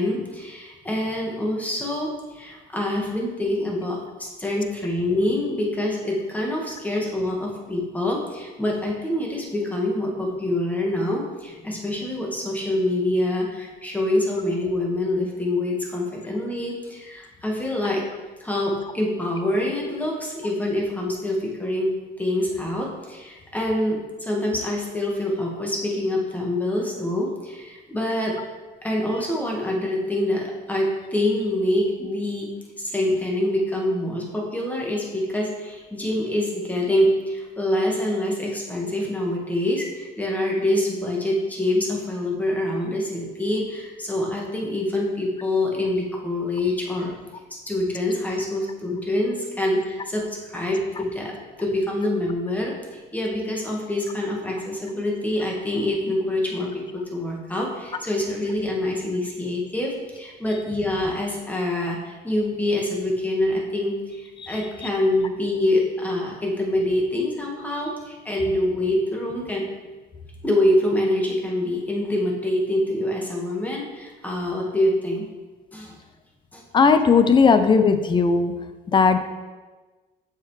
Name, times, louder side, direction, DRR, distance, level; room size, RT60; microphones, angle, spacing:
voice 1, 0.0-18.0 18.4-28.3 28.8-32.5 32.8-47.2 47.5-51.3 51.6-69.6 70.4-75.2 75.7-76.0 76.5-76.6, left 1 dB, 10° left, -2 dB, 1.5 m, -25 dB
voice 2, 76.7-78.5 78.9-79.2, left 5 dB, 30° left, 9 dB, 0.5 m, -17 dB
7.1 x 5.7 x 3.2 m, 1.3 s
cardioid pair, 110°, 17 cm